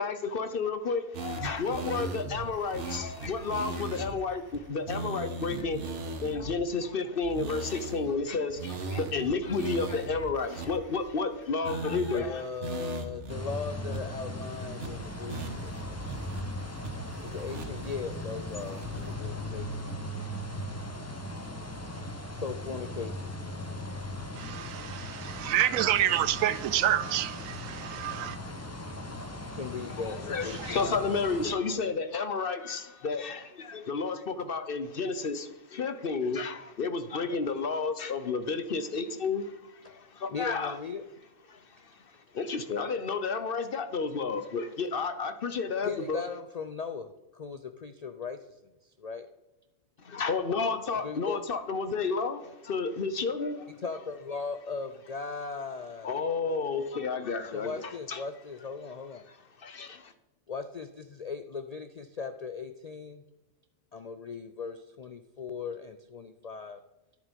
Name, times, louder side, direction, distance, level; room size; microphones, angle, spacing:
voice 1, 0.0-5.9 6.2-12.4 30.1-40.8 41.5-46.2 50.0-53.7 56.0-58.2 59.6-60.1, left 4 dB, 50° left, 0.9 m, -31 dB
sound 1, 1.1-4.1 4.5-4.6 4.9-6.6 7.2-8.2 8.5-11.3 11.6-12.2 12.6-13.3 13.6-13.7 13.9-14.4 14.8-14.9 15.3-16.4 16.8-17.9 18.3-19.1, right 3 dB, 60° right, 1.5 m, -38 dB
voice 2, 12.1-16.1 17.2-20.0 20.8-21.1 22.3-23.3 29.4-30.6 31.0-31.2 40.3-41.0 45.8-49.3 51.0-51.4 53.8-56.7 57.5-59.3 60.5-63.2 63.9-66.8, left 5 dB, 80° left, 0.3 m, -38 dB
sound 2, 13.3-31.5, left 1 dB, 15° left, 0.8 m, -38 dB
voice 3, 24.4-28.4 30.4-30.8, right 11 dB, 80° right, 1.0 m, -28 dB
10.5 x 7.3 x 5.2 m
omnidirectional pair, 1.4 m